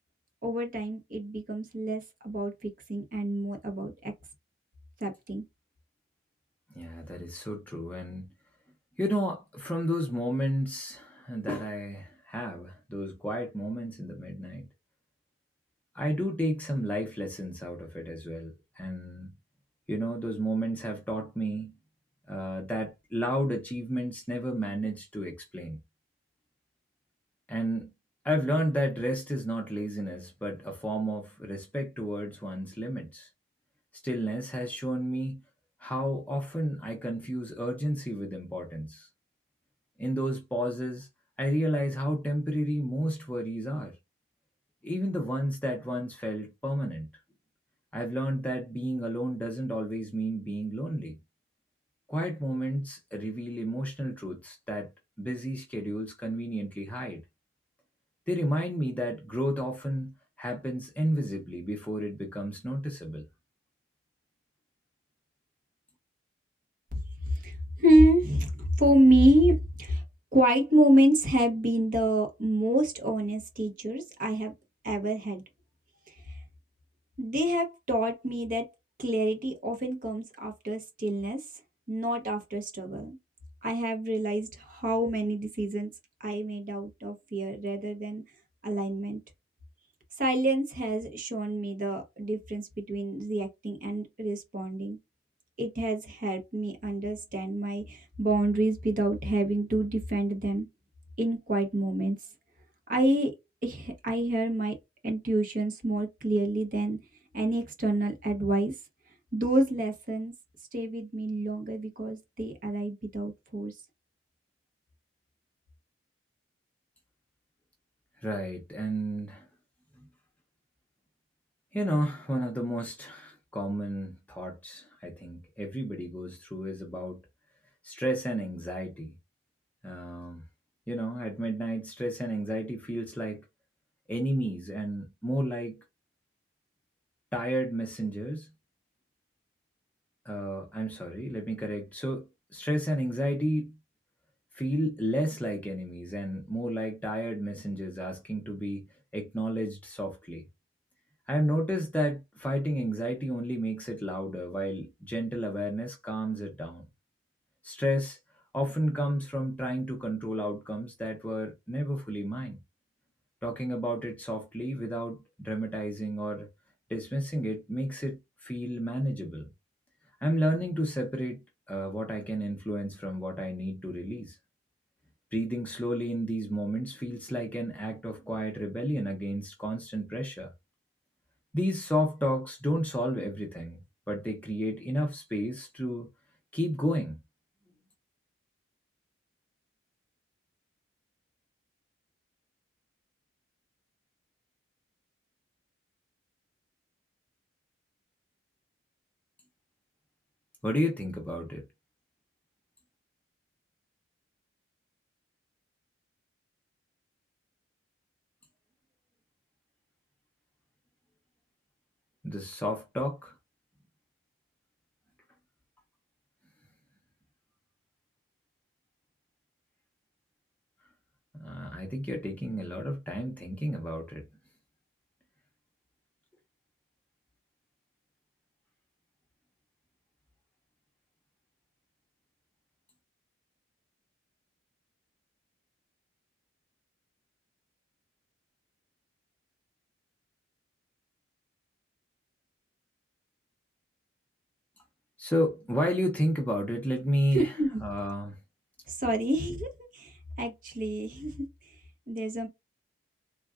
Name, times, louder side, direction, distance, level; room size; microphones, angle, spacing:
voice 1, 0.4-4.1 5.0-5.4 66.9-67.0 67.4-70.0 70.3-74.5 74.8-75.4 77.2-78.7 79.0-81.4 81.9-83.2 83.6-85.9 86.2-88.2 88.6-89.2 90.2-95.0 95.6-100.7 101.2-102.2 102.9-103.3 103.6-104.7 105.0-107.0 107.3-108.7 109.3-110.3 110.7-113.7 247.3-247.8 248.9-250.1 250.4-251.5 252.1-252.5, right 1 dB, 45° right, 0.8 m, -27 dB
voice 2, 6.7-8.3 9.0-14.6 15.9-19.3 19.9-21.7 22.3-25.8 27.5-27.9 28.2-33.3 34.0-35.4 35.8-39.1 40.0-41.1 41.4-44.0 44.8-47.1 47.9-51.2 52.1-54.9 55.2-57.2 58.3-60.1 60.4-63.2 118.2-119.5 121.7-127.2 127.8-129.1 129.8-130.4 130.9-133.4 134.1-135.8 137.3-138.5 140.3-143.8 144.5-148.9 149.1-150.4 151.3-156.8 157.6-158.2 158.5-162.6 163.4-166.5 166.9-169.5 170.2-171.4 171.7-174.3 175.3-180.5 181.5-183.8 184.1-186.1 186.5-187.2 200.6-201.6 212.2-213.3 221.3-224.2 245.2-247.6 247.8-248.3, equal, 10° left, 0.7 m, -32 dB
3.6 x 2.2 x 2.4 m
head